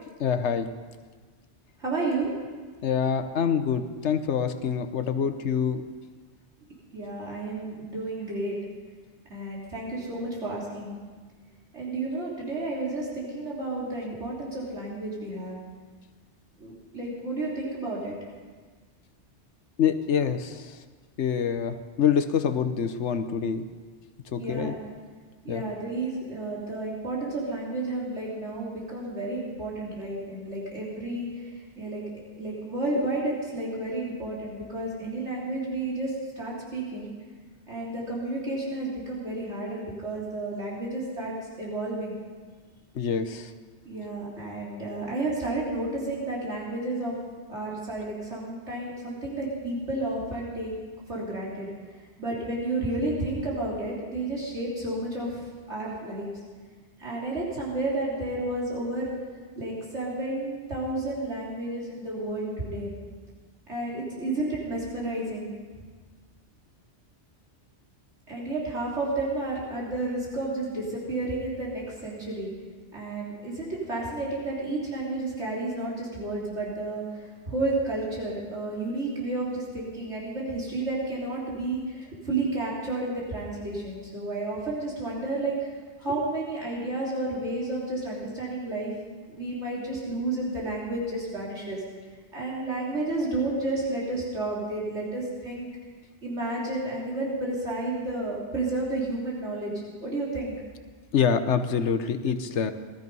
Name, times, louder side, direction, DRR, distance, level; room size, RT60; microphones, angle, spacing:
voice 1, 0.2-0.7 2.8-5.8 19.8-20.6 21.2-23.6 24.3-24.7 25.5-25.6 42.9-43.5 101.1-102.7, left 7 dB, 75° left, 10 dB, 1.2 m, -26 dB
voice 2, 1.8-2.3 6.9-8.6 9.3-10.9 11.7-15.6 16.6-18.2 24.4-24.8 25.4-31.4 31.8-37.1 37.7-42.2 43.9-47.1 47.5-50.7 51.1-51.7 52.2-55.4 55.7-56.3 57.0-59.1 59.6-62.9 63.7-65.5 68.3-72.5 72.9-85.7 86.0-88.9 89.3-91.8 92.3-95.7 96.2-99.7 100.0-100.6, right 2 dB, 75° right, -5 dB, 3.7 m, -31 dB
19.5 x 13.0 x 5.4 m, 1.5 s
omnidirectional pair, 1.2 m